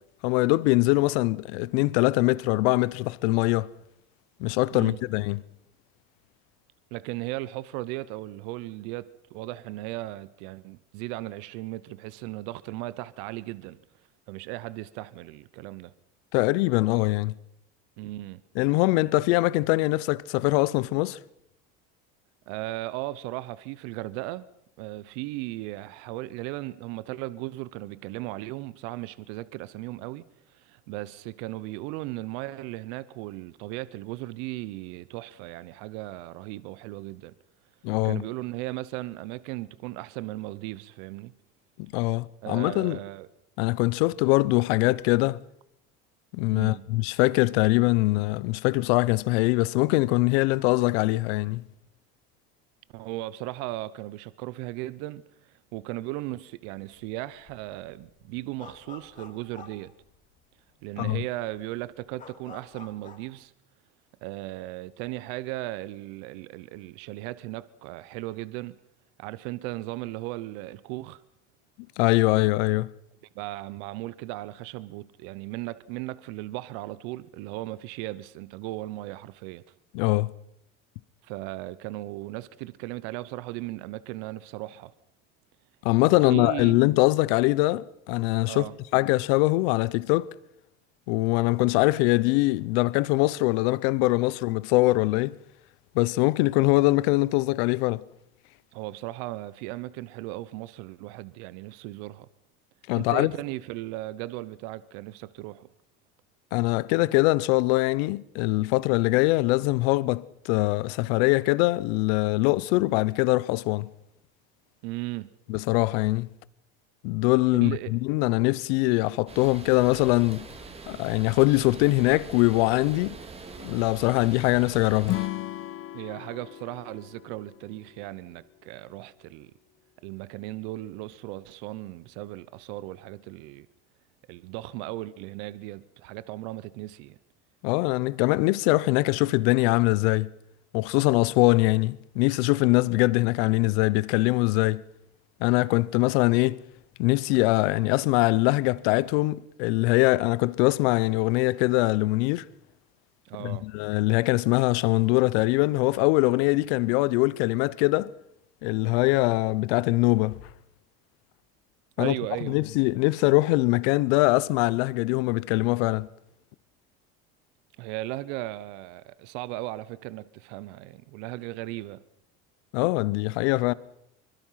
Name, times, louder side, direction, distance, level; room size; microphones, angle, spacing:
voice 1, 0.2-3.7 4.4-5.4 16.3-17.3 18.6-21.2 37.8-38.2 41.8-43.0 43.6-45.4 46.3-51.6 61.0-61.2 72.0-72.9 79.9-80.3 85.8-88.6 88.9-90.3 91.1-95.4 95.9-98.0 102.9-103.3 106.5-113.9 115.5-116.3 117.0-120.5 120.9-123.2 123.6-125.2 137.6-140.3 140.7-144.8 145.4-146.6 147.0-152.5 153.4-158.1 158.6-160.4 162.0-162.1 162.5-166.1 172.7-173.7, left 21 dB, 80° left, 0.8 m, -23 dB
voice 2, 6.9-13.8 14.3-15.9 18.0-18.4 22.5-24.5 24.8-30.2 30.5-37.3 38.0-41.3 42.4-43.3 46.5-46.9 52.9-59.9 60.8-63.5 64.2-68.8 69.2-71.2 73.3-79.6 81.2-84.9 86.1-86.9 88.5-88.7 98.7-102.3 103.0-105.7 114.8-115.3 117.6-117.9 125.9-129.5 130.0-133.7 134.3-137.2 153.2-153.7 162.0-162.6 167.8-172.0, right 18 dB, 75° right, 0.9 m, -36 dB
sound 1, 56.7-57.1 57.4-60.6 61.1-61.2 61.4-63.3, left 5 dB, 25° left, 3.2 m, -48 dB
Distant speedway, 119.3-125.3, right 3 dB, 20° right, 2.5 m, -43 dB
Acoustic guitar / Strum, 125.1-128.3, left 15 dB, 40° left, 0.8 m, -35 dB
24.5 x 22.0 x 5.7 m
cardioid pair, 125°, 31 cm